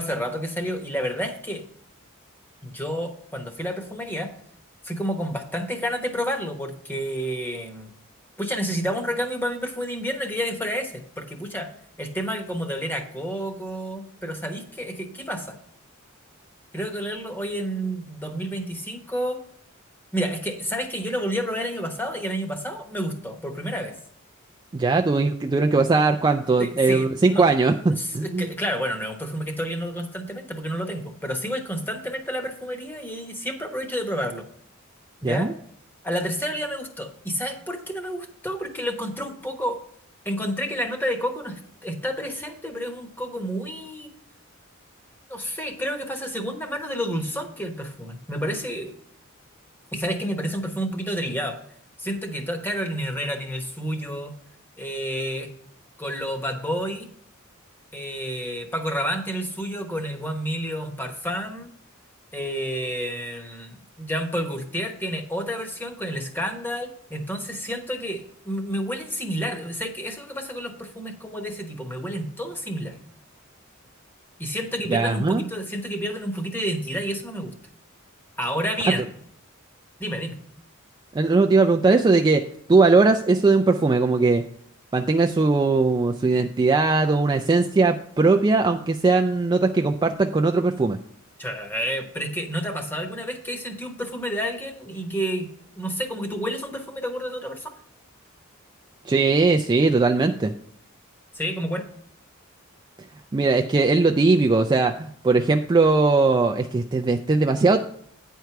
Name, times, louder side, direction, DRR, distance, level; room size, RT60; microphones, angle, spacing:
voice 1, 0.0-1.7 2.6-4.3 4.8-7.9 8.4-11.7 12.0-15.6 16.7-19.4 20.1-24.0 26.6-27.5 27.8-34.5 35.2-35.5 36.0-39.8 40.2-44.1 45.3-48.9 49.9-51.6 52.0-54.3 54.8-55.5 56.0-57.1 57.9-61.7 62.3-73.0 74.4-77.5 78.4-79.1 80.0-80.4 91.4-95.5 95.8-97.7 101.3-101.8, equal, 10° left, 5 dB, 1.0 m, -30 dB
voice 2, 24.7-28.5 35.2-35.5 74.9-75.4 78.9-79.0 81.1-84.4 84.9-91.0 99.1-100.5 103.3-107.8, right 3 dB, 20° right, 4 dB, 0.3 m, -20 dB
9.3 x 4.6 x 5.8 m, 0.66 s
head